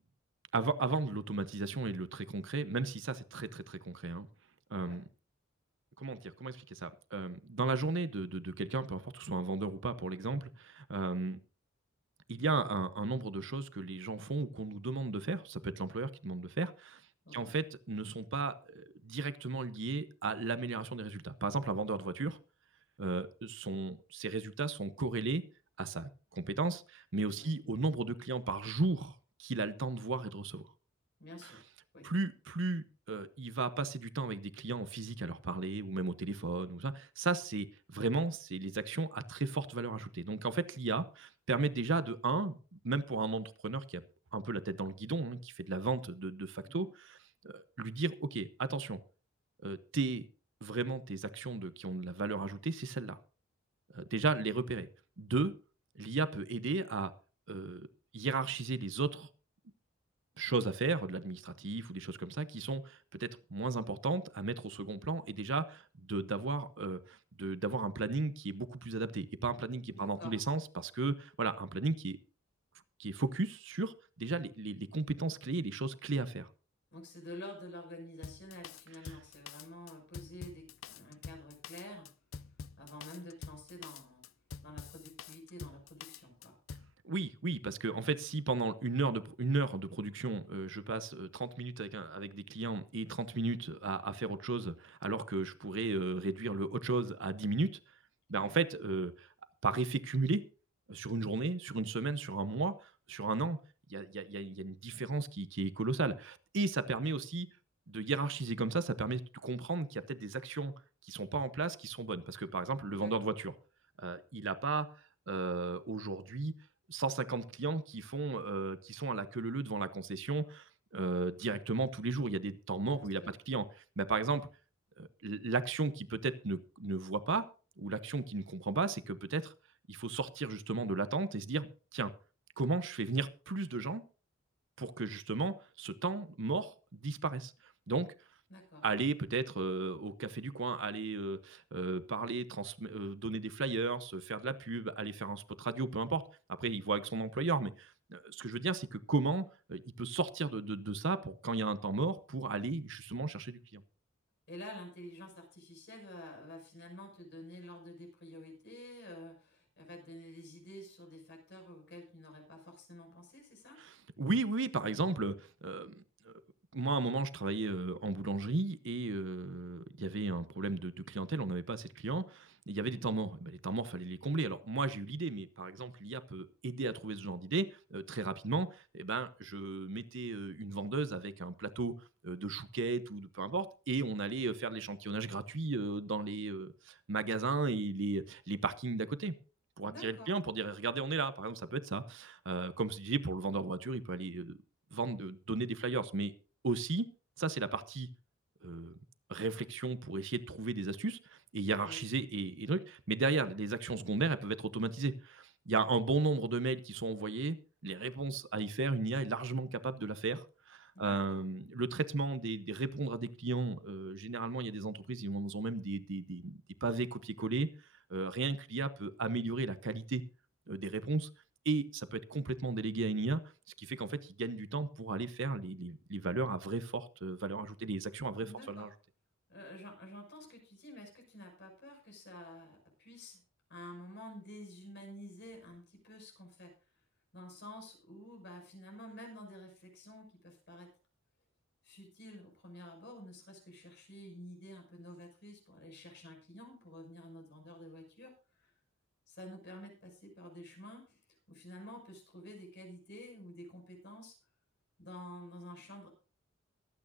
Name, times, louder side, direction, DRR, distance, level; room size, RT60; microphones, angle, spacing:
voice 1, 0.5-4.3 4.7-5.0 6.0-11.4 12.3-17.0 17.3-22.4 23.0-25.4 25.8-29.1 29.4-30.6 32.0-42.6 42.8-44.0 44.3-46.9 47.4-49.0 49.6-50.2 50.6-53.2 53.9-54.9 55.2-55.5 56.0-57.1 57.5-57.9 58.1-59.3 60.4-65.8 66.1-72.2 73.0-76.5 87.0-97.7 98.3-99.3 99.6-100.4 100.9-102.7 103.1-103.6 103.9-107.5 107.9-110.7 111.0-113.5 114.0-114.9 115.3-116.5 116.9-120.6 120.9-123.6 124.0-124.5 125.0-127.5 127.8-129.5 129.9-132.1 132.6-134.0 134.8-137.5 137.9-138.1 138.8-146.2 146.6-153.8 163.8-166.3 166.7-178.7 178.9-181.9 182.2-189.3 189.8-194.6 194.9-196.3 196.6-197.1 197.4-198.1 198.6-198.9 199.3-201.2 201.5-207.6 207.8-217.7 218.1-220.2 220.7-221.3 221.7-223.4 223.8-228.9, right 3 dB, 65° right, 14 dB, 0.8 m, -35 dB
voice 2, 31.2-31.7 31.9-32.0 46.6-46.9 69.9-70.4 76.9-82.1 82.8-84.2 84.6-86.5 98.3-98.6 112.9-113.3 122.9-123.3 124.2-124.4 138.5-138.9 154.5-163.8 172.8-173.0 189.8-190.3 201.8-202.0 210.9-211.4 228.4-228.9 229.5-233.4 233.7-236.7 237.3-240.9 241.8-248.3 248.6-248.7 249.3-251.2 251.5-254.3 255.0-256.1, left 1 dB, 60° left, 2 dB, 6.2 m, -50 dB
Drum kit, 78.2-86.9, left 6 dB, 85° left, 0.5 m, -47 dB
23.0 x 8.8 x 2.7 m, 0.35 s
head